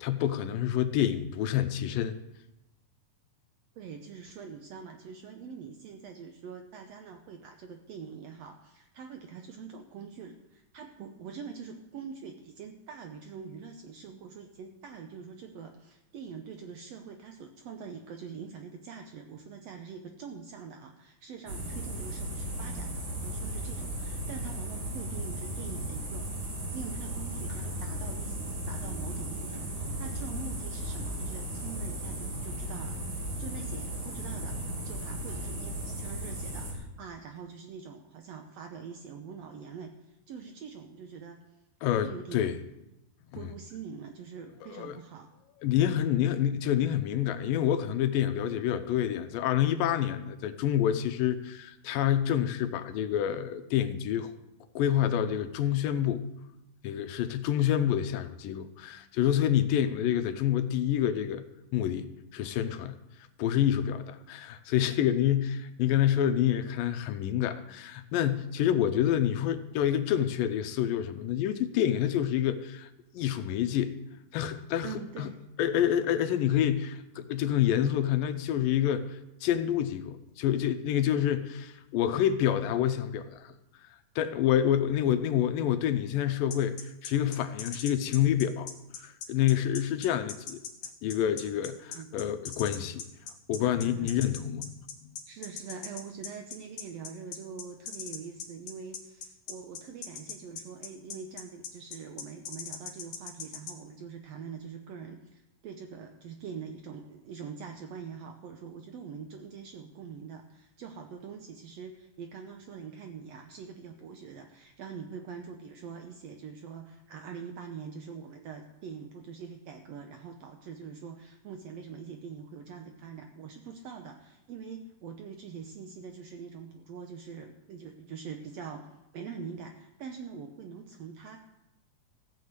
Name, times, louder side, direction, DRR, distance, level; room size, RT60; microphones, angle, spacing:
voice 1, 0.0-2.2 41.8-42.6 43.3-43.5 44.7-45.0 45.6-54.3 54.8-56.3 56.8-61.4 61.7-63.0 63.4-72.9 73.1-74.0 74.3-75.3 75.6-83.5 84.2-86.8 87.0-88.7 89.0-90.6 91.0-93.0 93.5-94.8, left 10 dB, 80° left, 10 dB, 2.4 m, -28 dB
voice 2, 3.8-28.4 28.7-41.4 42.0-42.5 43.3-45.3 74.8-75.4 91.9-92.1 93.8-94.3 95.3-128.9 129.1-131.4, right 6 dB, 80° right, 5 dB, 1.5 m, -44 dB
sound 1, 21.5-36.7, right 1 dB, 60° right, 4.5 m, -36 dB
sound 2, 86.5-103.7, left 7 dB, 60° left, 2.4 m, -40 dB
15.0 x 7.4 x 8.0 m, 0.91 s
omnidirectional pair, 4.0 m